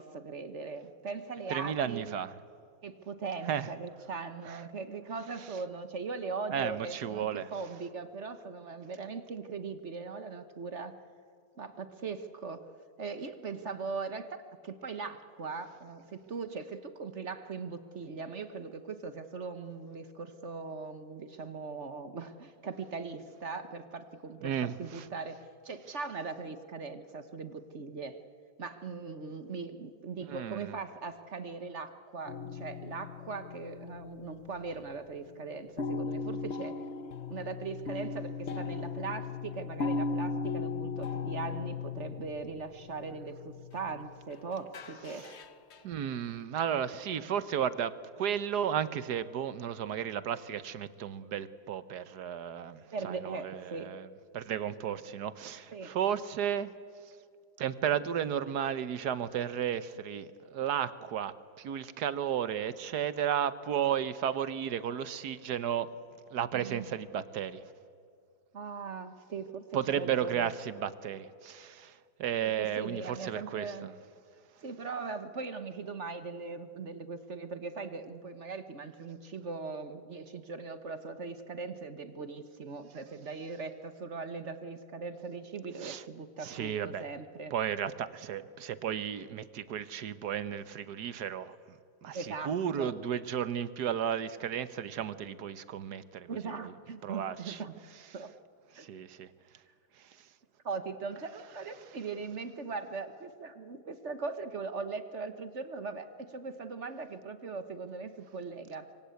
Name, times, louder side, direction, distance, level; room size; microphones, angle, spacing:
voice 1, 0.0-2.1 2.8-11.0 11.6-12.6 13.0-14.4 14.6-28.2 28.6-36.7 37.3-45.2 52.9-53.9 55.7-55.9 66.5-66.9 68.5-70.5 72.4-73.9 74.6-87.5 92.1-92.9 96.3-97.8 98.1-98.3 98.8-98.9 100.6-108.9, right 4 dB, 40° right, 1.3 m, -40 dB
voice 2, 1.5-2.3 3.5-3.7 4.5-4.6 6.5-7.5 24.4-25.0 30.3-30.8 45.8-54.1 54.3-56.7 57.6-65.9 66.3-67.6 69.7-71.9 72.2-73.9 85.8-86.0 86.4-87.0 87.5-91.6 92.0-92.2 92.4-96.7 97.0-97.6 98.8-99.3, right 9 dB, 60° right, 1.4 m, -33 dB
sound 1, 32.3-34.8 35.1-35.4 35.8-44.3 44.7-45.8, left 4 dB, 45° left, 0.9 m, -38 dB
26.5 x 23.5 x 8.3 m
omnidirectional pair, 2.1 m